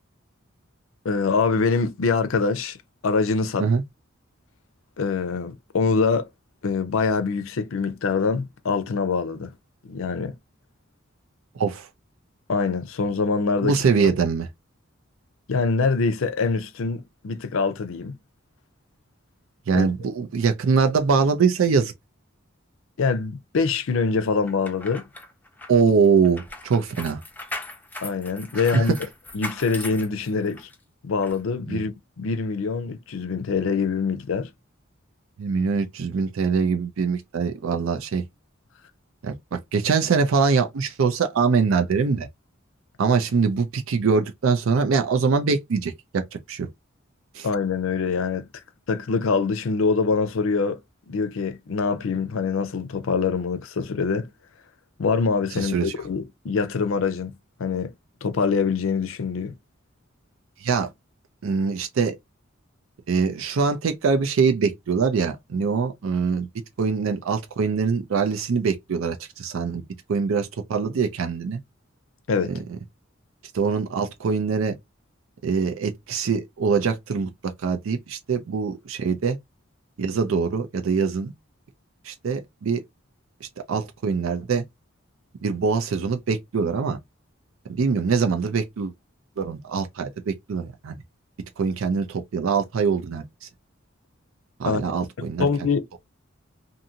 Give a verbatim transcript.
Ee, abi benim bir arkadaş aracını Hı sattı. hı. Ee, Onu da e, bayağı bir yüksek bir miktardan altına bağladı. Yani Of. aynen son Bu zamanlardaki seviyeden mi? yani neredeyse en üstün bir tık altı diyeyim. Yani Yani bu yakınlarda bağladıysa yazık. yani beş gün önce falan bağladı. Oo, çok fena. Aynen ve hani yükseleceğini düşünerek bağladı. Bir, bir milyon üç yüz bin T L gibi bir miktar. bir milyon üç yüz bin T L gibi bir miktar valla şey. Ya bak geçen sene falan yapmış olsa amenna derim de. Ama şimdi bu piki gördükten sonra ya o zaman bekleyecek. Yapacak bir şey yok. Aynen öyle yani tık, takılı kaldı. Şimdi o da bana soruyor. Diyor ki ne yapayım hani nasıl toparlarım bunu kısa sürede. Var mı abi Kısa senin böyle süreci yok. bir yatırım aracın? Hani toparlayabileceğini düşündüğü. Ya ım, işte e, şu an tekrar bir şeyi bekliyorlar ya. Ne o? Ee, Bitcoin'lerin, altcoin'lerin rallisini bekliyorlar açıkçası. Hani Bitcoin biraz toparladı ya kendini. Ee, Evet. işte onun altcoin'lere e, etkisi olacaktır mutlaka deyip işte bu şeyde yaza doğru ya da yazın işte bir işte altcoin'lerde bir boğa sezonu bekliyorlar ama bilmiyorum ne zamandır bekliyorlar onu. altı ayda bekliyorlar yani. Hani Bitcoin kendini toplayalı altı ay oldu neredeyse. Hala Aynen. altcoin'ler Son kendini bir toplıyor.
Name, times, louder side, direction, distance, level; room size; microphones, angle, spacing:
voice 1, 1.0-2.8 3.0-3.6 5.0-6.3 6.6-9.5 9.8-10.4 12.5-13.7 15.5-18.2 19.7-19.9 23.0-25.0 28.0-28.9 29.3-30.7 31.0-31.9 32.2-34.5 47.4-48.4 48.9-50.8 51.1-54.3 55.0-57.3 57.6-57.9 58.2-59.5 72.3-72.5 94.6-94.9 95.2-95.8, left 4 dB, 75° left, 0.5 m, -24 dB
voice 2, 11.5-11.9 13.6-14.5 19.7-21.9 25.7-27.2 28.7-28.9 31.7-31.8 35.4-38.2 39.2-42.3 43.0-46.7 47.3-47.5 55.5-55.9 60.6-60.9 61.4-62.2 63.1-66.5 66.8-71.6 72.4-72.6 73.5-74.7 75.4-79.4 80.0-81.3 82.0-82.8 83.4-84.6 85.4-87.0 87.7-88.9 89.4-91.0 91.6-93.5 94.6-95.7, right 5 dB, 75° right, 0.4 m, -23 dB
sound 1, 24.5-30.7 31.2-31.4, left 2 dB, 10° left, 0.4 m, -38 dB
2.6 x 2.5 x 2.7 m
head